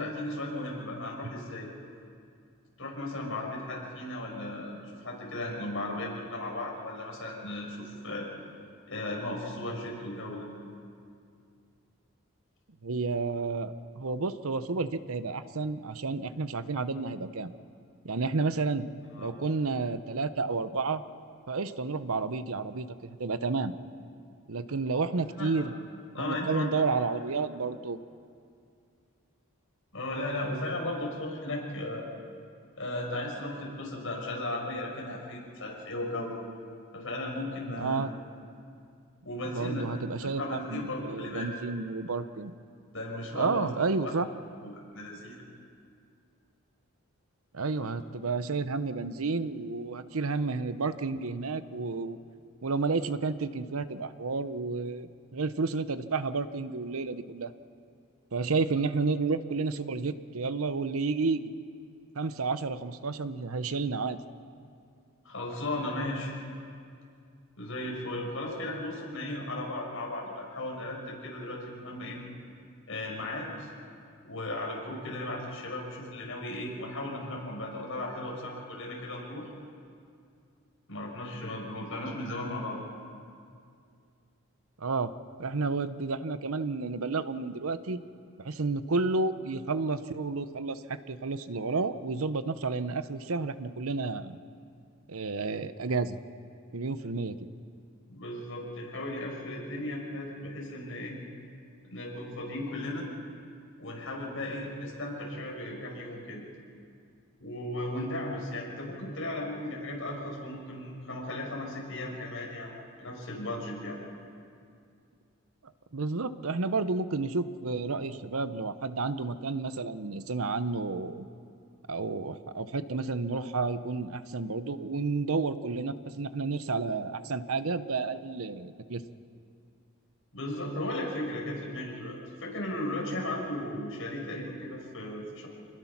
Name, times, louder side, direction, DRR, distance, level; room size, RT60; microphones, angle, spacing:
voice 1, 0.0-1.7 2.8-8.3 8.9-10.5 19.1-19.3 25.4-25.7 26.1-26.8 29.9-32.1 32.8-36.5 36.9-38.0 39.2-41.5 42.9-43.7 44.0-44.1 44.6-45.4 65.2-66.3 67.6-72.2 72.9-73.7 74.2-79.5 80.9-82.8 98.1-101.2 101.9-103.1 103.8-106.4 107.4-112.7 113.0-114.0 130.3-135.5, left 1 dB, 65° left, -2 dB, 5.9 m, -36 dB
voice 2, 12.8-17.5 18.0-18.9 19.2-21.0 21.5-23.7 24.5-25.7 26.2-28.0 37.8-38.1 39.5-40.4 40.7-42.5 43.4-44.3 47.5-52.2 52.6-57.5 58.3-61.5 62.1-64.2 84.8-85.1 85.4-88.0 88.4-94.4 95.1-96.2 96.7-97.4 115.9-121.3 121.9-129.0, right 4 dB, 75° right, 13 dB, 0.8 m, -31 dB
27.0 x 20.0 x 6.0 m, 2.4 s
head